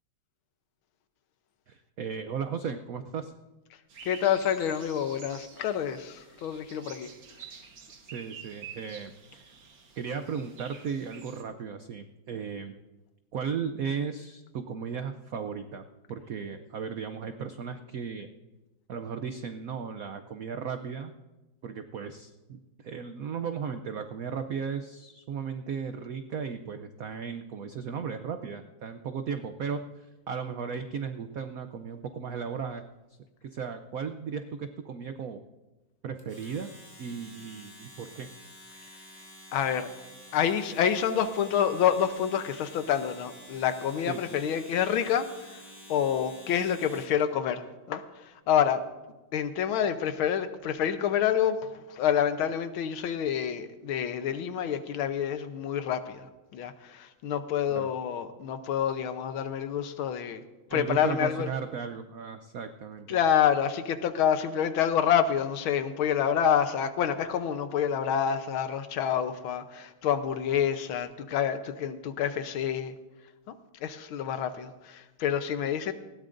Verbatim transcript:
Eh, hola José, ¿cómo estás? ¿Qué tal, Sacker, amigo? Buenas tardes. Todo tranquilo por aquí. Sí, sí. eh, quería preguntarte algo rápido así. Eh, ¿cuál es tu comida favorita? Porque, a ver, digamos, hay personas que a lo mejor dicen, no, la comida rápida, porque pues, eh, no nos vamos a mentir, la comida rápida es sumamente rica y pues está en, como dice su nombre, es rápida, está en poco tiempo, pero a lo mejor hay quienes les gusta una comida un poco más elaborada. O sea, ¿cuál dirías tú que es tu comida como preferida y, y, y por qué? A ver, ahí, ahí son dos puntos, do- dos puntos que estás tratando, ¿no? La comida Sí, preferida que es rica o qué es lo que prefiero comer, ¿no? Ahora, en tema de preferir, preferir comer algo, ah, lamentablemente yo soy de, de, de Lima y aquí la vida es muy rápida, ¿ya? No claro. puedo, no puedo, digamos, darme el gusto de El gusto de prepararme algo. cocinarte algo. Ah, exactamente. Claro, así que toca simplemente algo rápido, no sé, un pollo a la brasa. Bueno, acá es común, ¿no? Pollo a la brasa, arroz chaufa, tu hamburguesa, tu, K- tu, K- tu K F C, ¿no? Eso es lo más rápido. Pero si me dices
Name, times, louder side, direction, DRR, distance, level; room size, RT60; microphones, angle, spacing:
voice 1, 1.7-3.3 8.0-9.5 10.0-12.7 13.3-18.3 18.9-21.1 21.6-32.8 33.4-35.4 36.0-36.7 37.0-38.3 44.1-44.2 57.7-57.9 60.7-63.2, right 6 dB, 85° right, 8 dB, 0.7 m, -36 dB
sound 1, 3.9-11.4, right 6 dB, 60° right, 2.1 m, -49 dB
voice 2, 4.0-7.1 39.5-39.9 40.3-45.6 45.9-48.8 49.3-60.4 60.7-61.5 63.1-72.9 73.5-73.6 73.8-75.9, left 8 dB, 75° left, 9 dB, 1.6 m, -28 dB
Domestic sounds home sounds, 36.2-47.2, equal, 15° left, 3.8 m, -49 dB
19.5 x 17.0 x 2.6 m, 1.1 s
omnidirectional pair, 2.3 m